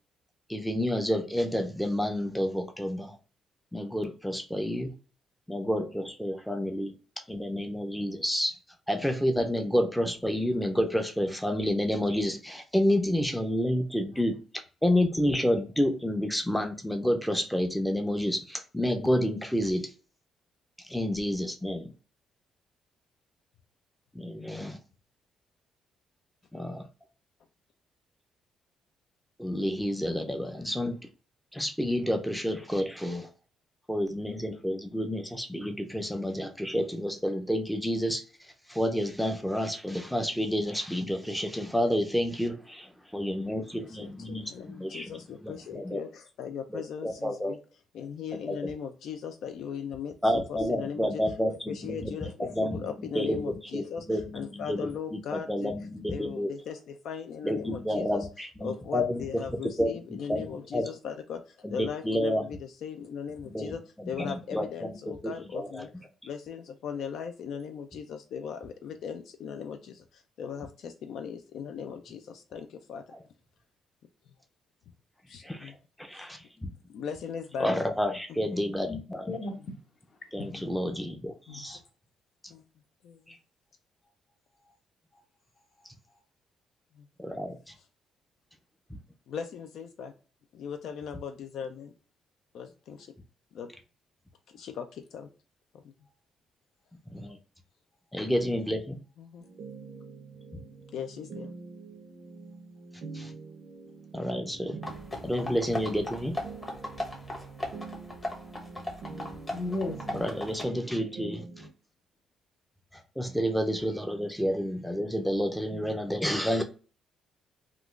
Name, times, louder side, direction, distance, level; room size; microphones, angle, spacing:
voice 1, 0.5-3.2 3.7-4.9 5.5-7.0 7.3-8.6 8.9-19.9 20.8-21.9 24.1-24.8 26.5-26.9 29.4-31.1 31.5-33.3 33.9-38.2 38.7-45.1 45.4-46.0 46.7-47.5 48.5-48.6 50.2-54.9 55.3-56.5 57.4-60.0 60.3-60.9 61.6-62.5 63.5-63.8 64.2-65.0 65.2-65.9 75.4-75.7 76.0-76.7 77.6-79.3 80.3-81.8 83.3-83.4 87.2-87.7 97.1-97.4 98.1-99.0 100.5-100.6 103.1-103.3 104.1-104.8 105.2-106.4 109.1-109.3 110.1-111.7 112.9-116.6, equal, 5° left, 0.4 m, -30 dB
voice 2, 43.9-47.6 47.9-51.2 51.5-55.7 56.1-58.3 58.6-65.9 66.2-73.0 75.3-75.8 76.1-76.3 76.9-77.7 78.5-78.6 80.4-80.5 82.5-82.6 83.0-83.4 87.0-87.1 89.3-90.1 90.5-91.9 92.5-93.1 93.5-93.7 94.5-95.3 95.8-95.9 99.2-99.5 100.9-101.5, left 7 dB, 75° left, 0.3 m, -38 dB
voice 3, 79.3-79.7 80.1-80.5 81.5-81.8 84.6-84.7 85.1-85.2 85.8-85.9 109.5-110.2, left 2 dB, 45° left, 0.9 m, -36 dB
sound 1, 99.4-111.7, right 4 dB, 60° right, 0.5 m, -45 dB
sound 2, 104.8-110.6, left 1 dB, 20° left, 0.9 m, -38 dB
3.6 x 2.3 x 2.3 m
cardioid pair, 90°, 0 cm